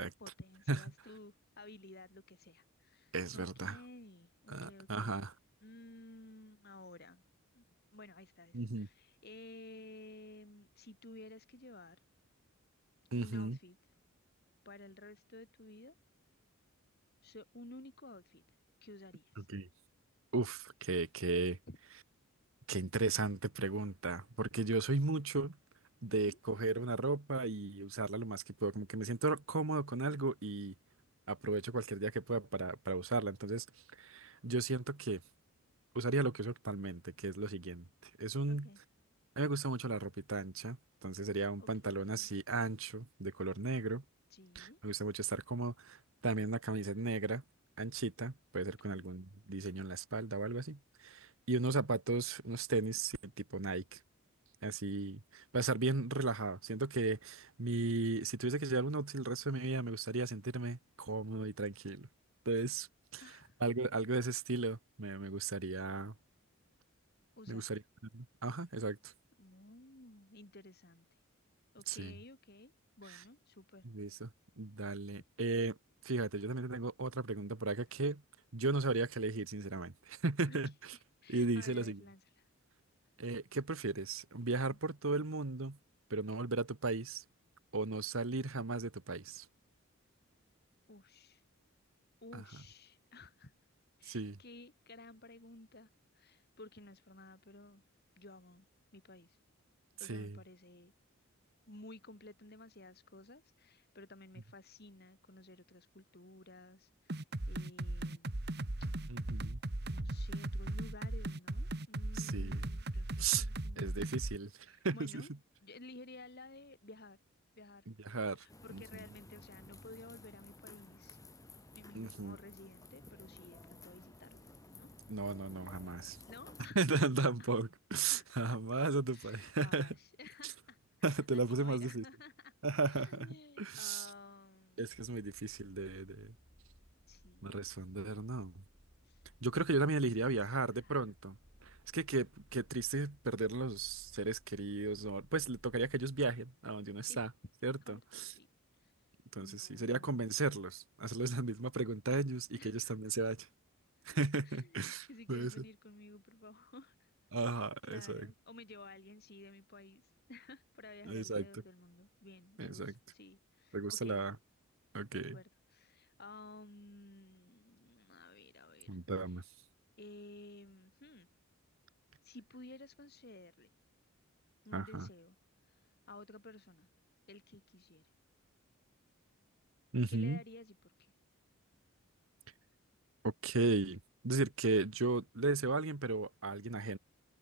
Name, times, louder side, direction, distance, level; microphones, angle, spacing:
voice 1, 0.0-5.1 5.6-7.2 7.5-7.6 7.9-12.0 13.2-13.8 14.6-15.9 17.2-18.4 18.8-19.5 21.7-21.8 26.1-26.4 38.5-38.8 41.6-42.4 44.3-44.8 48.7-49.1 63.2-63.5 67.4-67.7 69.4-71.1 71.7-74.3 80.5-80.6 81.2-82.5 84.5-84.8 90.9-91.4 92.2-93.5 94.0-97.8 98.2-98.7 98.9-99.4 100.0-100.9 101.7-108.3 108.8-108.9 109.8-113.9 114.6-115.3 115.6-117.2 117.6-117.9 118.3-121.2 121.7-124.5 124.7-124.9 125.6-126.0 126.3-126.8 127.2-127.5 128.1-128.2 129.1-132.5 132.9-135.0 137.1-137.5 139.0-139.2 139.8-140.3 140.6-141.0 147.0-147.2 147.9-148.5 148.8-148.9 149.4-150.2 152.6-152.9 154.1-154.2 154.4-157.1 157.5-160.0 160.3-164.2 165.1-169.0 169.3-169.4 170.0-171.3 172.2-173.7 174.6-175.4 175.6-176.9 177.3-178.0 180.1-181.1, left 2 dB, 45° left, 3.1 m, -55 dB
voice 2, 3.1-3.8 4.5-5.3 8.5-8.9 13.1-13.6 19.5-19.7 20.3-21.6 22.7-25.6 26.0-30.7 31.3-33.6 34.0-35.2 35.9-38.7 39.4-44.0 44.5-47.4 47.8-54.0 54.6-62.1 62.4-62.9 63.1-63.2 63.6-66.1 67.5-67.8 68.1-69.1 71.9-72.1 73.8-74.3 74.6-75.8 76.0-78.2 78.5-80.7 81.3-82.0 83.2-85.8 86.1-87.2 87.7-89.4 92.3-92.4 94.1-94.4 100.1-100.4 109.1-109.6 112.1-112.7 113.2-113.5 113.8-114.5 114.8-115.2 118.0-118.4 118.7-118.8 121.9-122.4 125.1-126.2 126.7-129.9 131.0-132.0 132.6-134.1 134.8-136.3 137.4-138.5 139.4-141.4 141.6-147.3 147.6-148.3 149.3-153.5 154.0-155.5 157.3-158.3 161.1-161.5 162.6-162.9 163.7-164.4 164.9-165.4 168.9-169.4 174.7-175.1 179.9-180.4 183.2-187.0, right 3 dB, 70° right, 1.3 m, -35 dB
sound 1, 107.1-114.4, right 1 dB, 50° right, 1.5 m, -38 dB
sound 2, 118.5-126.7, left 2 dB, 15° left, 3.9 m, -56 dB
sound 3, 134.9-146.3, equal, 20° right, 7.9 m, -63 dB
head